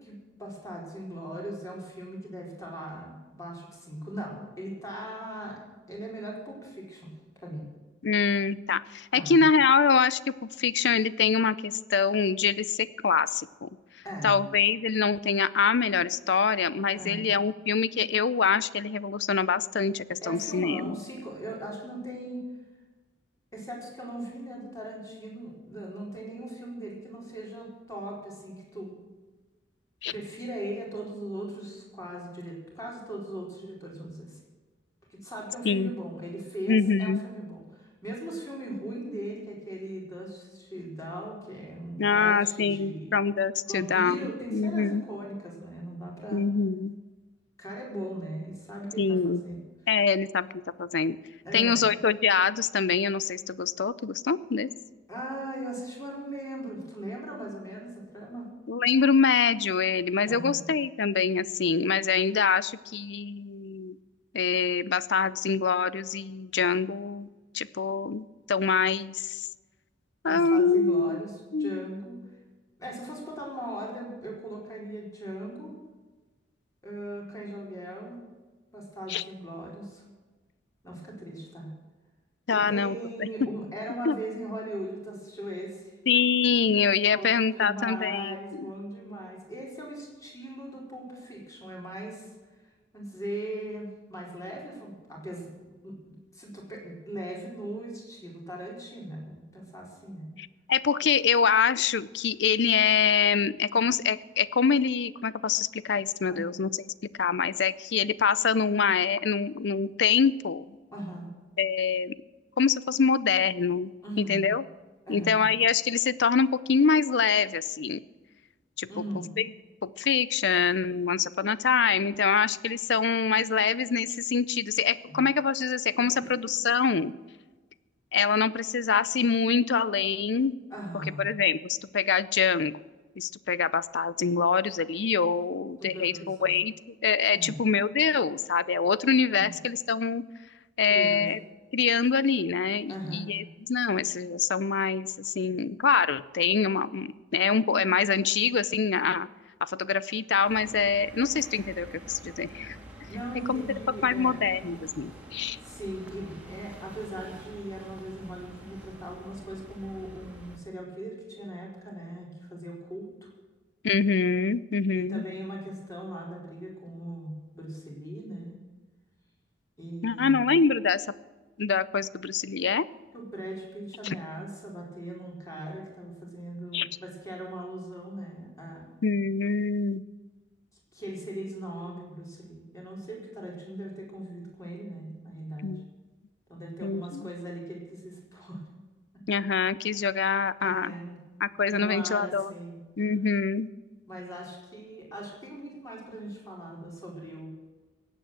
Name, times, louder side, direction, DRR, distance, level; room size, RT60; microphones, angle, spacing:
voice 1, 0.0-5.6 5.9-7.1 7.4-7.6 9.1-9.4 14.0-14.4 16.9-17.2 20.2-22.4 23.5-29.0 30.1-34.4 35.1-43.1 43.7-46.4 47.6-49.6 51.4-51.8 55.1-58.5 60.3-60.6 70.2-71.3 71.6-72.2 72.8-75.7 76.8-78.2 78.7-80.0 80.8-81.7 82.5-85.9 87.1-87.3 87.5-92.3 92.9-95.5 95.8-95.9 96.3-100.3 106.3-106.5 110.9-111.3 114.0-114.5 115.1-115.5 118.9-119.3 125.1-125.2 126.2-126.3 130.7-131.3 135.9-136.5 137.3-137.6 139.3-139.5 140.8-141.3 142.9-143.4 153.1-154.4 154.6-154.8 155.6-163.3 164.9-168.6 169.8-170.5 173.1-179.0 180.9-185.7 186.5-188.6 190.6-191.2 191.7-192.8 194.1-197.5, right 1 dB, 15° left, -2 dB, 4.7 m, -39 dB
voice 2, 8.0-13.7 14.2-21.0 30.0-30.1 35.6-35.9 36.7-37.2 42.0-45.1 46.3-47.0 49.0-49.4 49.9-51.2 51.5-54.7 58.7-64.0 64.3-67.3 67.5-69.5 70.2-71.2 71.5-71.8 79.1-79.2 82.5-83.3 84.0-84.2 86.1-88.7 100.7-106.7 107.2-110.8 111.6-112.1 112.6-114.6 115.1-118.0 118.8-119.0 119.4-119.5 119.8-127.1 128.1-130.6 131.2-132.8 133.2-136.7 137.0-140.2 140.8-141.4 141.7-149.3 149.6-152.8 153.5-153.6 154.0-155.6 163.8-165.2 170.0-171.1 171.6-172.9 174.0-174.2 176.7-176.9 179.0-180.0 185.6-185.9 186.8-187.3 189.3-191.0 191.4-192.5 193.0-193.7, left 6 dB, 65° left, 19 dB, 0.5 m, -25 dB
sound 1, 150.4-160.6, right 1 dB, 10° right, 2.6 m, -47 dB
16.0 x 9.1 x 7.7 m, 1.3 s
head